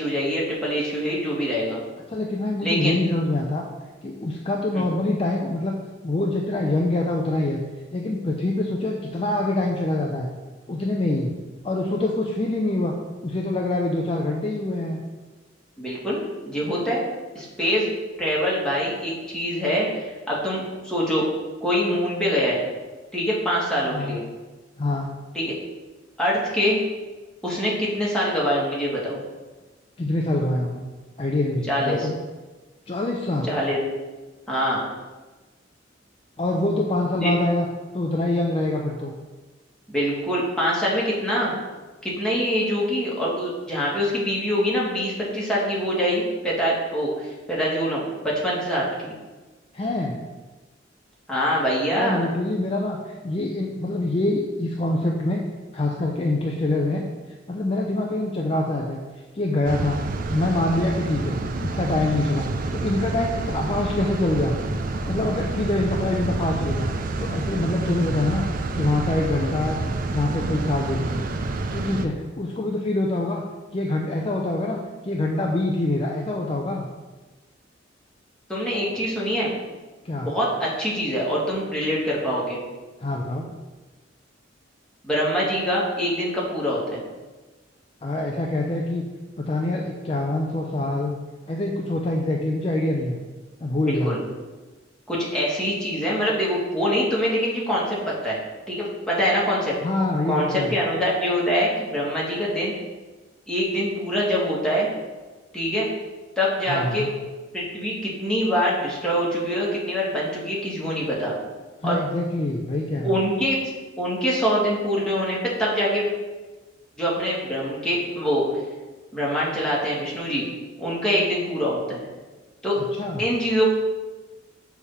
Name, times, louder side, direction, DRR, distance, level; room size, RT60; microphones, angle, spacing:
voice 1, 0.0-1.8 2.6-3.0 4.7-4.8 15.8-17.0 17.3-17.9 18.2-21.2 21.6-22.6 23.1-24.2 25.3-25.5 26.2-26.8 27.4-29.2 31.7-32.1 33.5-33.8 34.5-34.8 37.1-37.3 39.9-41.5 42.0-49.1 51.3-52.3 78.5-79.5 80.2-82.6 85.0-87.0 93.8-94.2 95.1-98.4 98.7-99.8 100.3-102.7 103.5-104.9 105.5-105.9 106.4-107.1 107.5-111.3 111.8-112.0 113.0-113.6 114.0-116.1 117.0-118.6 119.1-120.5 120.8-122.0 122.6-122.8 123.2-123.7, equal, 5° left, -6 dB, 1.7 m, -24 dB
voice 2, 2.1-3.6 4.0-5.8 6.0-7.6 7.9-10.3 10.7-11.4 11.6-12.9 13.2-15.0 23.9-24.2 24.8-25.1 30.0-30.8 31.2-32.2 32.9-33.5 36.4-37.7 37.9-39.1 49.7-50.2 52.0-55.4 55.7-57.0 57.5-59.0 59.3-60.1 60.3-61.4 61.6-62.4 62.7-64.6 65.1-66.9 67.2-68.4 68.7-69.8 70.1-71.2 71.7-73.4 73.7-76.8 80.0-80.3 83.0-83.5 88.0-89.0 89.4-91.1 91.5-93.2 93.6-94.2 99.8-100.8 106.7-107.1 111.8-113.3 122.8-123.2, left 2 dB, 30° left, 0 dB, 0.5 m, -25 dB
sound 1, 59.6-72.1, right 2 dB, 45° right, 0.4 m, -28 dB
6.4 x 3.5 x 5.6 m, 1.2 s
head